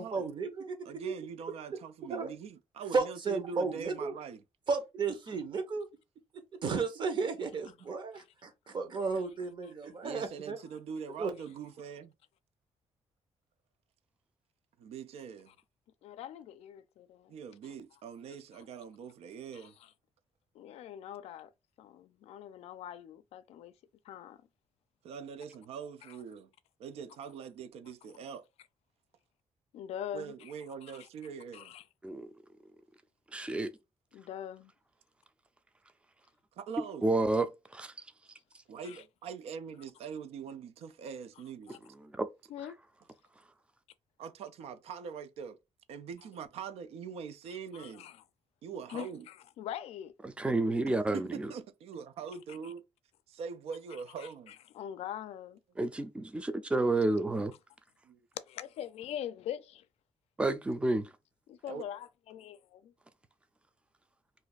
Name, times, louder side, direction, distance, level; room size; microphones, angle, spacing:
voice 1, 0.0-0.8 1.7-1.8 2.1-2.3 2.9-4.1 4.7-5.9 6.6-10.6 11.2-11.3, right 4 dB, 50° right, 0.9 m, -33 dB
voice 2, 0.9-4.4 10.0-12.1 14.8-15.5 17.3-19.7 25.0-26.5 26.8-28.4 30.1-31.7 36.6-37.1 38.7-41.8 44.2-45.6 45.9-48.1 48.6-49.3 51.1-52.8 53.3-54.6 58.0-58.2 61.7-61.8, right 6 dB, 80° right, 0.4 m, -43 dB
voice 3, 16.0-17.3 19.5-19.9 20.5-21.5 21.8-23.7 24.1-24.4 29.7-30.5 30.8-30.9 31.5-31.8 34.1-34.7 38.8-39.0 41.7-41.8 42.5-42.8 47.7-48.2 48.9-50.1 52.5-52.7 54.2-55.6 58.5-59.8 61.5-62.9, left 10 dB, 90° left, 0.4 m, -43 dB
voice 4, 33.3-33.7 37.0-37.5 37.7-37.9 42.1-42.3 50.4-51.5 55.8-57.5 60.4-61.1, right 2 dB, 10° right, 0.4 m, -29 dB
2.6 x 2.4 x 3.9 m
cardioid pair, 120°, 10 cm